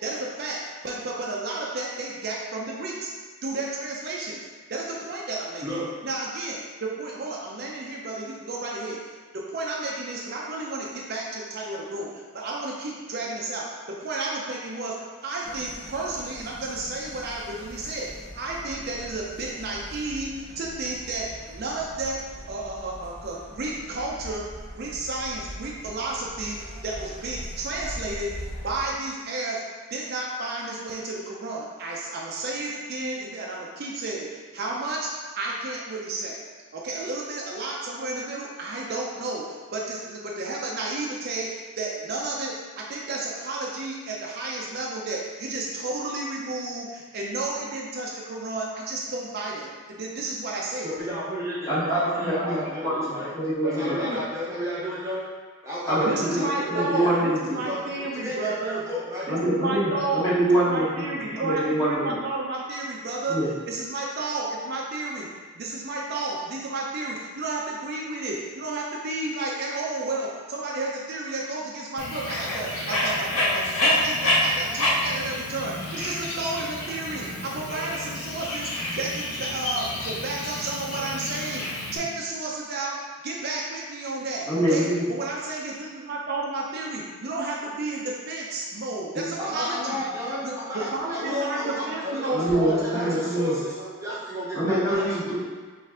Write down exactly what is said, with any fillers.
That is a fact. But but but a lot of that they got from the Greeks through their translations. That is the point that I'm making. Look. Now again, the point. Hold on, I'm landing here, brother. You can go right ahead. The point I'm making is, because I really want to get back to the title of the room, but I don't want to keep dragging this out. The point I was making was, I think personally, and I'm going to say what I originally said, I think that it is a bit naive to think that none of that uh, uh, uh, Greek culture, Greek science, Greek philosophy that was being translated by these Arabs did not find its way into the Quran. I, I'm going to say it again, and I'm going to keep saying it. How much? I can't really say. Okay, a little bit, a lot, somewhere in the middle, I don't know. But to, but to have a naivete that none of it, I think that's apology at the highest level, that you just totally remove and know it didn't touch the Quran. I just don't buy it. This is what I say. So we gotta put it in there. I'm not going to have to watch my That's what we gotta do it though. This is my thought. This is my theory. This is my thought. This is my theory. You don't have to hear my thought or my theory, brother. This is my thought. It's my theory. This is my thought. These are my theories. You don't have to agree with it. You don't have to be like, oh, well, somebody has a theory that goes against my book. It's just a thought and a theory. I'm providing some sources that uh, to back up some of what I'm saying. Check the sources out. Get back with me on that. Okay? But what I'm saying is, this is my thought and my theory. You don't have to be in defense mode. That's apology. Apology is not defense mode. I mean,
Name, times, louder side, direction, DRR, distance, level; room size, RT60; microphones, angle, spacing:
voice 1, 0.0-3.1 3.4-4.4 4.7-18.1 18.4-24.5 24.8-26.6 26.8-28.3 28.6-29.6 29.9-35.1 35.4-36.4 36.7-50.9 56.0-58.8 59.3-60.3 60.6-65.3 65.5-90.0 90.4-90.6 90.9-93.1, right 2 dB, 45° right, -2 dB, 0.4 m, -32 dB
sound 1, 15.4-28.8, equal, 45° left, 1.4 m, -42 dB
voice 2, 50.8-53.3 53.6-55.3 55.6-57.2 57.6-59.3 89.1-95.4, equal, 15° right, -8 dB, 0.7 m, -32 dB
voice 3, 51.7-54.2 55.9-57.6 59.3-62.2 63.3-63.5 84.5-85.1 92.3-93.6 94.5-95.4, right 1 dB, 15° left, -9 dB, 1.2 m, -25 dB
Bird, 72.0-82.0, left 1 dB, 90° left, 1.1 m, -28 dB
5.4 x 2.5 x 3.6 m, 1.5 s
head